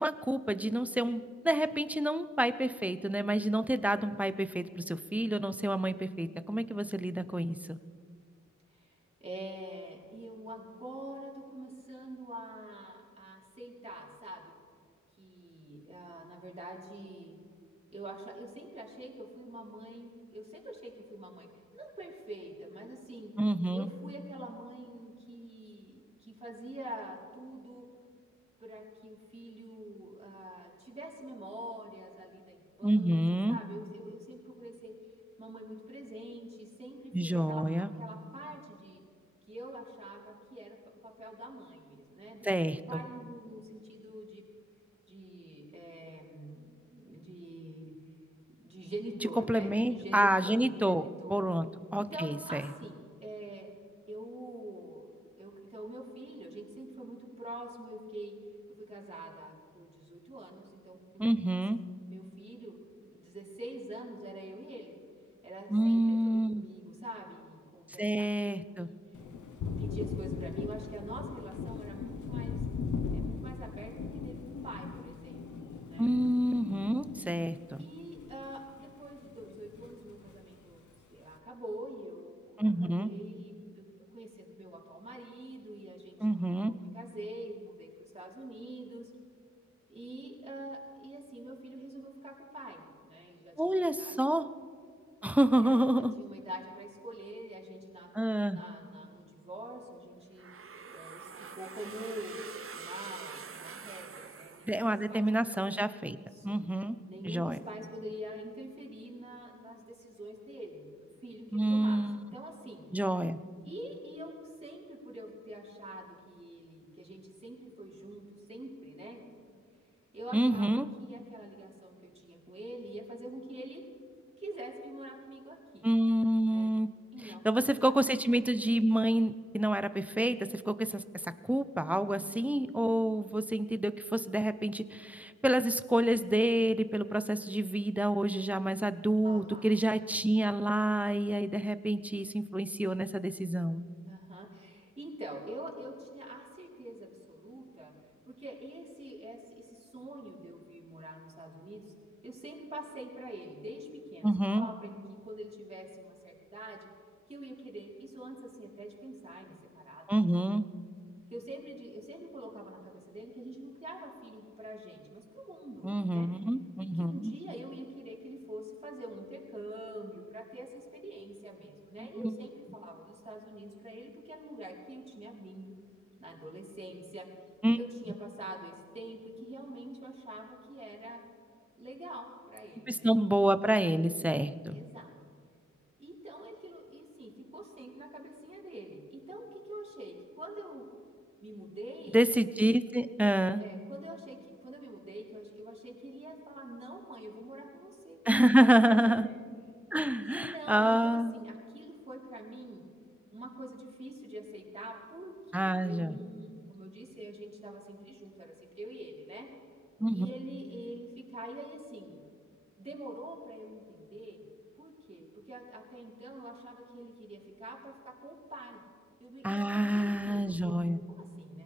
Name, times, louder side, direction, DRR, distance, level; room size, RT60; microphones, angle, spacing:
voice 1, 0.0-7.8 23.4-23.9 32.8-33.6 37.1-37.9 42.4-42.8 49.5-51.0 51.3-51.7 51.9-52.6 61.2-61.8 65.7-66.6 68.0-68.9 76.0-77.8 82.6-83.1 86.2-86.7 93.6-94.5 95.2-96.2 98.1-98.6 104.6-106.2 106.4-107.0 107.2-107.6 111.5-112.2 112.9-113.4 120.3-120.9 125.8-126.9 127.2-131.0 131.4-143.8 154.2-154.7 160.1-160.6 165.8-167.3 172.2-172.4 177.6-177.8 182.9-184.8 192.1-193.6 198.3-199.3 199.9-201.3 205.5-206.2 210.0-210.3 219.4-221.0, right 1 dB, 5° right, 12 dB, 0.6 m, -28 dB
voice 2, 8.7-14.5 15.2-17.4 17.9-21.5 21.7-23.3 23.7-27.9 28.6-33.2 33.5-34.9 35.4-39.0 39.5-40.8 41.0-44.4 45.1-47.9 48.6-50.9 51.2-51.4 52.1-53.7 54.1-55.1 55.4-58.3 58.9-61.3 62.1-62.8 63.0-65.0 65.4-69.0 69.6-72.6 73.1-76.1 77.8-80.8 81.1-89.1 89.9-93.5 94.0-94.2 95.5-98.1 98.5-100.5 100.9-102.4 102.7-105.6 106.0-106.6 107.1-112.0 112.3-112.9 113.6-119.3 120.1-123.8 124.4-125.9 126.5-126.7 127.1-127.4 127.8-127.9 139.2-139.7 144.1-147.9 148.3-151.9 152.2-154.3 154.5-156.9 157.3-160.1 161.3-166.3 166.9-175.7 176.2-177.3 177.8-181.2 181.8-183.1 184.7-185.1 186.0-190.9 191.4-192.2 193.6-198.5 198.9-199.4 200.2-202.8 203.3-209.5 210.1-212.2 212.8-214.4 214.8-218.8 219.2-221.6, right 1 dB, 20° right, -3 dB, 3.8 m, -45 dB
Thunder, 69.1-78.9 79.2-80.4, left 5 dB, 80° left, 1.0 m, -39 dB
sound 1, 100.4-105.3, right 6 dB, 45° right, 0.8 m, -46 dB
23.5 x 17.5 x 3.4 m, 2.1 s
wide cardioid pair, 95°, 30 cm